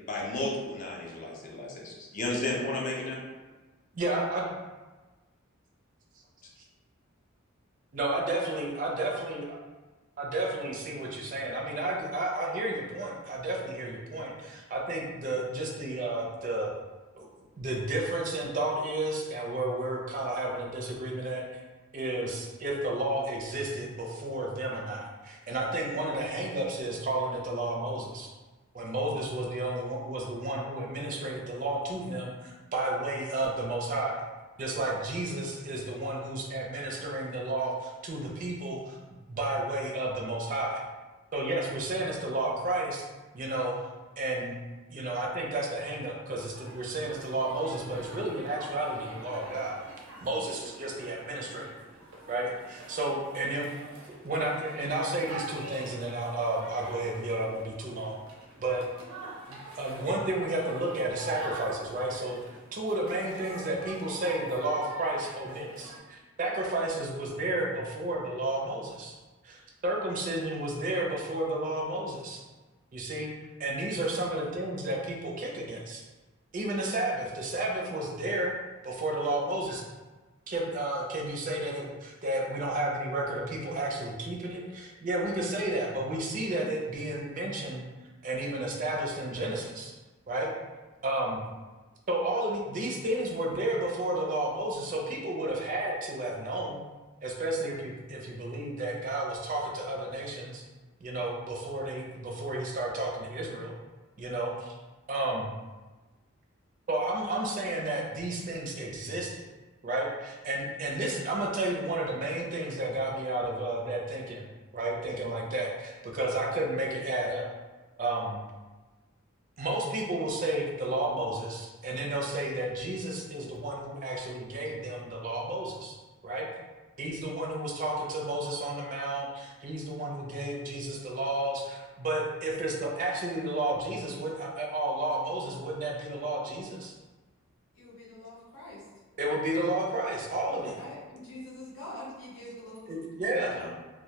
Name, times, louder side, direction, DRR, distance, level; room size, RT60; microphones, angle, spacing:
voice 1, 0.1-3.2 143.4-143.7, left 2 dB, 40° left, -3 dB, 0.5 m, -33 dB
voice 2, 4.0-4.4 7.9-9.6 10.2-16.7 17.1-17.3 17.6-21.6 21.9-28.3 28.7-34.2 34.6-39.0 39.3-40.8 41.3-43.0 43.3-43.9 44.2-44.5 44.9-49.8 50.2-51.7 52.3-53.7 54.1-58.2 58.6-58.8 59.5-62.4 62.7-69.1 69.4-72.4 72.9-73.3 73.6-76.0 76.5-78.5 78.8-79.8 80.5-87.8 88.2-89.9 90.3-90.5 91.0-91.4 92.1-96.8 97.2-100.6 101.0-103.7 104.2-104.7 105.1-105.5 106.9-109.5 109.8-114.4 114.7-117.5 118.0-118.4 119.6-125.9 126.2-126.5 127.0-136.9 139.2-140.7 142.9-143.6, right 1 dB, 40° right, -1 dB, 0.4 m, -32 dB
sound 1, 46.5-66.0, right 2 dB, 85° right, 0.6 m, -45 dB
voice 3, 137.7-138.9 140.6-143.7, left 1 dB, 85° left, -6 dB, 0.8 m, -45 dB
2.1 x 2.1 x 2.8 m, 1.2 s
head